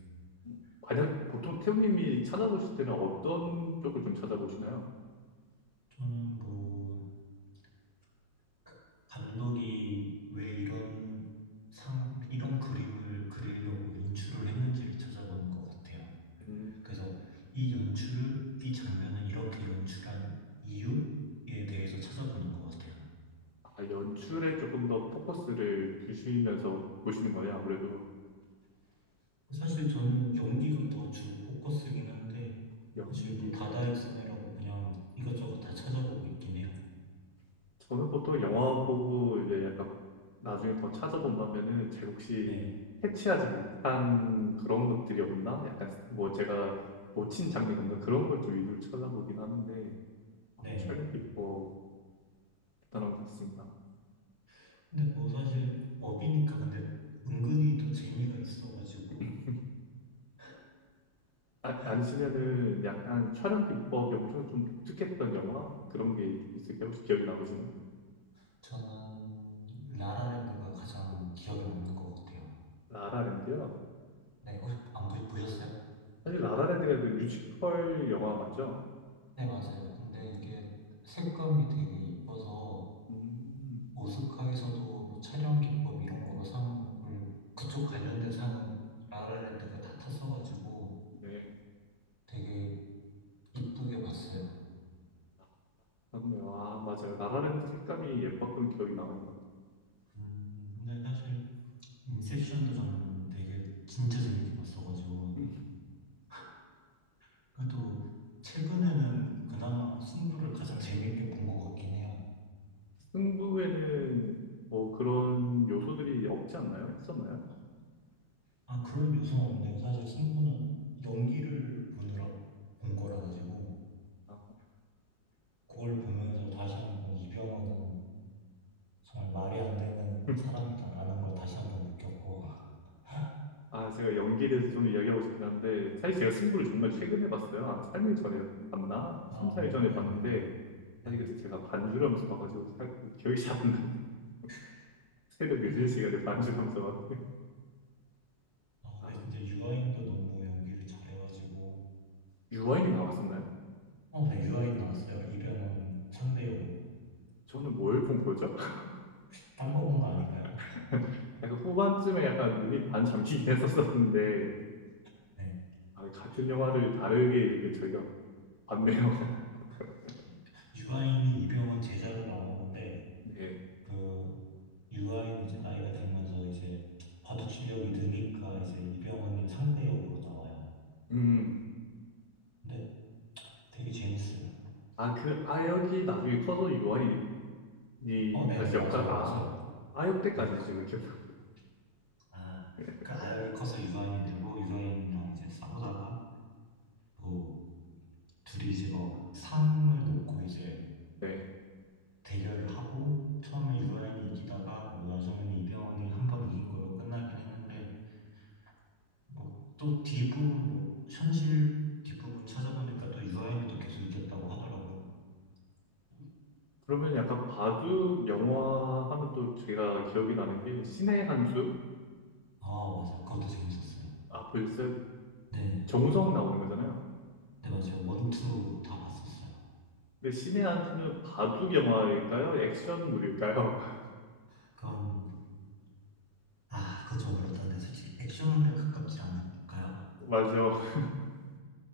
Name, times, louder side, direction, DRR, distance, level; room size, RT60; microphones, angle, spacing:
voice 1, 0.8-4.8 16.5-16.7 23.8-28.0 32.9-33.7 37.9-39.9 40.4-42.6 43.0-46.7 47.2-49.9 50.9-51.1 51.4-51.7 52.9-53.7 59.2-59.6 61.6-66.4 66.8-67.7 72.9-73.7 76.2-78.7 83.1-83.8 91.2-91.5 96.1-99.3 105.4-105.6 113.1-114.4 114.7-117.4 124.3-124.4 130.3-130.5 133.7-138.5 138.7-140.5 141.1-143.9 145.4-147.2 149.0-149.2 152.5-153.5 157.5-159.0 160.6-164.5 166.0-168.0 168.7-169.3 173.2-173.6 181.1-181.6 185.0-187.2 188.0-189.4 189.9-191.1 192.8-192.9 201.2-201.5 216.9-221.7 224.3-224.9 225.9-227.0 230.2-234.0 240.2-241.2, left 3 dB, 30° left, -5 dB, 0.7 m, -32 dB
voice 2, 6.0-7.0 8.7-8.8 9.1-11.2 11.7-16.1 16.6-20.3 20.6-21.1 21.5-23.0 29.5-32.5 33.1-36.8 42.5-42.7 50.6-51.0 54.5-56.9 57.2-59.2 60.4-60.6 61.8-62.0 68.3-72.5 74.4-75.7 79.4-80.7 81.0-82.9 83.9-87.3 87.6-88.7 89.1-90.9 92.3-92.8 93.5-94.6 100.1-101.4 102.0-105.4 106.3-106.5 107.5-108.0 108.4-112.2 118.7-122.3 122.8-123.7 125.7-128.0 129.0-132.6 133.0-133.3 139.3-140.5 141.0-141.3 144.5-144.9 145.6-145.9 148.8-151.8 154.1-156.8 159.3-160.9 165.4-165.5 166.3-166.8 169.1-169.3 169.7-169.8 170.3-173.0 173.8-174.4 174.9-176.8 177.2-180.6 182.6-182.8 183.7-184.5 188.3-189.5 190.4-190.6 192.3-196.2 197.2-197.6 198.5-200.8 202.2-208.5 209.3-209.5 209.8-211.7 212.0-215.0 216.1-216.3 222.6-224.1 225.5-225.9 227.6-229.6 234.5-235.4 236.7-240.1, left 1 dB, 10° right, -5 dB, 4.4 m, -35 dB
17.0 x 5.8 x 5.9 m, 1.5 s
omnidirectional pair, 2.1 m